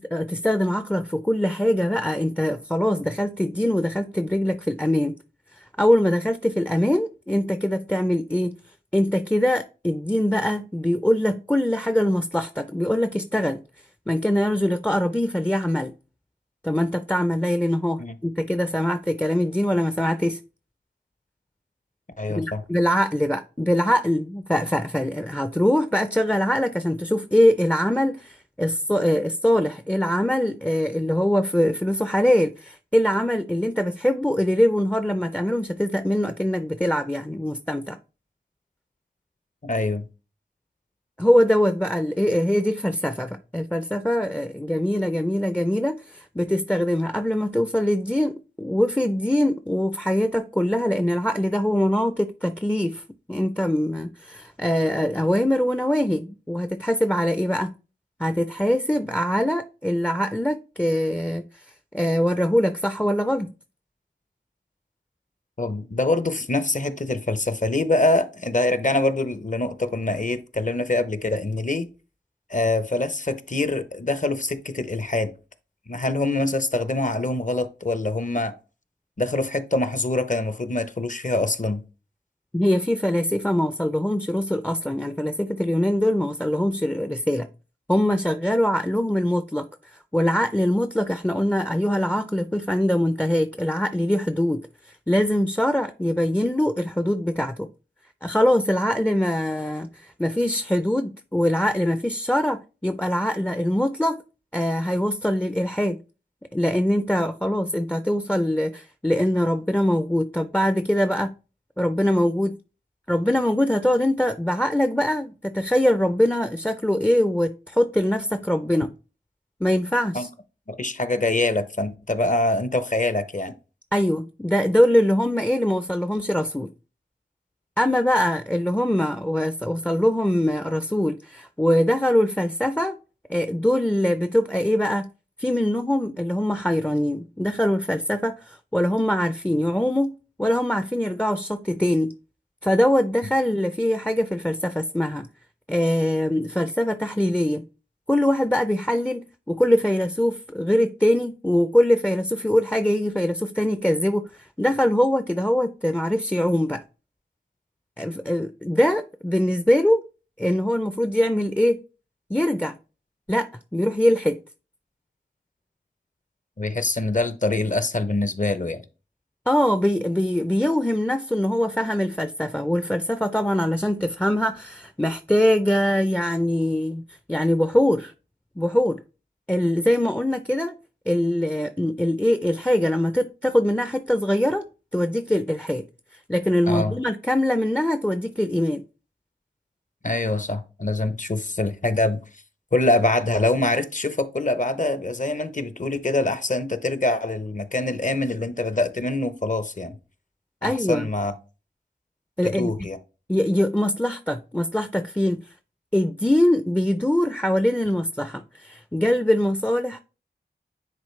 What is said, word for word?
تستخدم عقلك في كل حاجة بقى. انت خلاص دخلت الدين ودخلت برجلك في الأمان. أول ما دخلت في الأمان انت كده بتعمل ايه؟ انت كده الدين بقى بيقول لك كل حاجة لمصلحتك، بيقول لك اشتغل، من كان يرجو لقاء ربه فليعمل. طب ما انت بتعمل ليل نهار، مم. انت كده سمعت كلام الدين ولا ما سمعتش؟ ايوه صح. بالعقل بقى، بالعقل ف- ف- فهتروح بقى تشغل عقلك عشان تشوف ايه العمل الص- الصالح، ايه العمل آه، اللي هو ف- فلوسه حلال، ايه العمل اللي انت بتحبه اللي ليل ونهار لما تعمله مش هتزهق منه اكنك بتلعب يعني ومستمتع. ايوه. هو دوت بقى ال- إيه- هي دي الفلسفة بقى. الفلسفة آه، جميلة جميلة جميلة، بتستخدمها قبل ما توصل للدين وفي الدين وفي حياتك كلها، لأن العقل ده هو مناط التكليف. انت م- آه، أوامر ونواهي، وهتتحاسب على ايه بقى؟ هتتحاسب على اللي عقلك آه، آه، ورهولك صح ولا غلط. طب ده برضو في نفس حتة الفلسفة، ليه بقى ده يرجعنا برضو لنقطة كنا ايه اتكلمنا فيها قبل كده، ان ليه آه فلاسفة كتير دخلوا في سكة الإلحاد؟ هل هم مثلا استخدموا عقلهم غلط، ولا هم دخلوا في حتة محظورة كان المفروض ما يدخلوش فيها أصلا؟ هي في فلاسفة ما وصل لهمش رسل أصلا، يعني فلاسفة اليونان دول ما وصل لهمش رسالة، هم شغلوا عقلهم المطلق. والعقل المطلق احنا قلنا أيها العقل قف عند منتهاك. العقل ليه حدود، لازم شرع يبين له الحدود بتاعته. خلاص العقل ما ما فيش حدود، والعقل ما فيش شرع، يبقى العقل المطلق آه هيوصل للإلحاد. لأن انت خلاص انت هتوصل ل- لأن ربنا موجود. طب بعد كده بقى ربنا موجود، ربنا موجود هتقعد انت بعقلك بقى تتخيل ربنا شكله ايه وتحط لنفسك ربنا؟ ما ينفعش. مفيش حاجة جاية لك، فانت بقى انت وخيالك يعني. ايوه، ده دول اللي هم ايه اللي ما وصل لهمش رسول. اما بقى اللي هم وص- وصل لهم رسول ودخلوا الفلسفة، آه، دول بتبقى ايه بقى؟ في منهم اللي هم حيرانين، دخلوا الفلسفة ولا هم عارفين يعوموا ولا هم عارفين يرجعوا الشط تاني. فدوت دخل فيه حاجة في الفلسفة اسمها آه، فلسفة تحليلية. كل واحد بقى بيحلل، وكل فيلسوف غير التاني، وكل فيلسوف يقول حاجة يجي فيلسوف تاني يكذبه. دخل هو كده هو معرفش يعوم بقى. ده بالنسبة له ان هو المفروض يعمل ايه؟ يرجع. لا، بيروح يلحد. ويحس ان ده الطريق الأسهل بالنسبة له يعني. اه بي بي بيوهم نفسه ان هو فهم الفلسفة. والفلسفة طبعا علشان تفهمها محتاجة يعني يعني بحور بحور. ال- زي ما قلنا كده، ال- الايه الحاجة لما تت- تاخد منها حتة صغيرة توديك للإلحاد، لكن اه. المنظومة الكاملة منها توديك للإيمان. ايوه صح، لازم تشوف الحاجة بكل ابعادها. لو ما عرفتش تشوفها بكل ابعادها يبقى زي ما انت بتقولي كده، الاحسن انت ترجع للمكان الامن اللي انت بدأت منه وخلاص يعني. احسن ايوه، ما ال- ال- تتوه يعني. ي- ي- مصلحتك مصلحتك فين؟ الدين بيدور حوالين المصلحة، جلب المصالح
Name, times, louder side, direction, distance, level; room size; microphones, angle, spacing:
voice 1, 0.0-5.2 5.6-8.6 8.9-13.6 14.1-15.9 16.6-20.4 22.4-38.0 41.2-53.0 53.3-57.7 58.2-61.4 61.9-63.5 82.5-87.5 87.9-94.6 94.9-97.7 98.2-104.2 104.5-106.0 106.5-111.3 111.8-112.6 113.1-118.9 119.6-120.3 123.9-126.7 127.8-133.0 133.3-135.1 135.4-142.1 142.6-145.3 145.7-147.6 148.1-156.8 158.0-160.0 160.4-161.8 162.3-162.8 163.3-164.4 169.5-177.0 177.3-178.1 178.6-179.0 179.5-180.8 181.1-184.6 184.9-185.9 186.3-188.8 200.6-201.1 202.4-202.7 203.3-205.4 205.9-210.0, left 1 dB, 10° left, 0.4 m, -23 dB
voice 2, 22.2-22.6 39.6-40.1 65.6-71.9 72.5-75.3 75.9-78.5 79.2-81.8 120.1-120.3 120.7-123.5 166.6-168.8 186.7-187.0 190.0-192.2 192.7-200.0 200.6-201.3 202.6-203.0, left 2 dB, 45° left, 0.7 m, -24 dB
9.8 x 3.9 x 3.1 m
wide cardioid pair, 40°, 19 cm